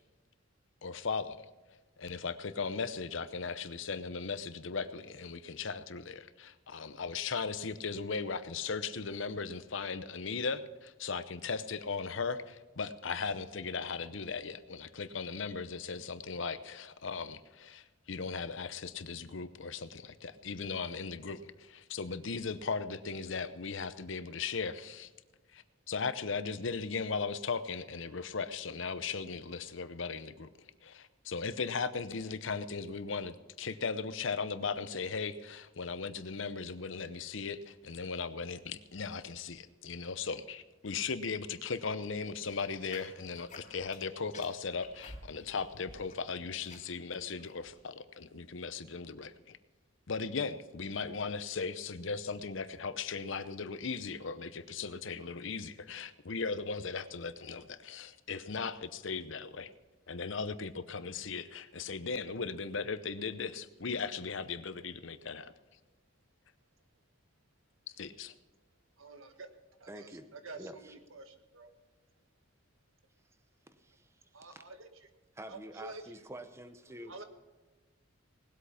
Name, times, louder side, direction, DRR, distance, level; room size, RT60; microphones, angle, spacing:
voice 1, 0.8-1.5 2.0-25.1 25.5-30.5 30.8-49.6 50.1-59.7 60.1-65.5 67.9-68.3, left 5 dB, 70° left, 13 dB, 0.8 m, -37 dB
sound 1, 42.4-44.1 44.3-46.2 46.5-47.0 47.4-47.7, left 3 dB, 35° left, 2.0 m, -51 dB
voice 2, 69.0-69.5 69.8-71.7 74.3-75.1 75.5-76.2 77.0-77.2, right 2 dB, 85° right, 8 dB, 1.4 m, -49 dB
voice 3, 69.9-70.3 70.6-70.9 73.7-74.6 75.4-77.2, right 1 dB, 15° right, 9 dB, 0.8 m, -48 dB
19.0 x 8.3 x 5.8 m, 1.2 s
head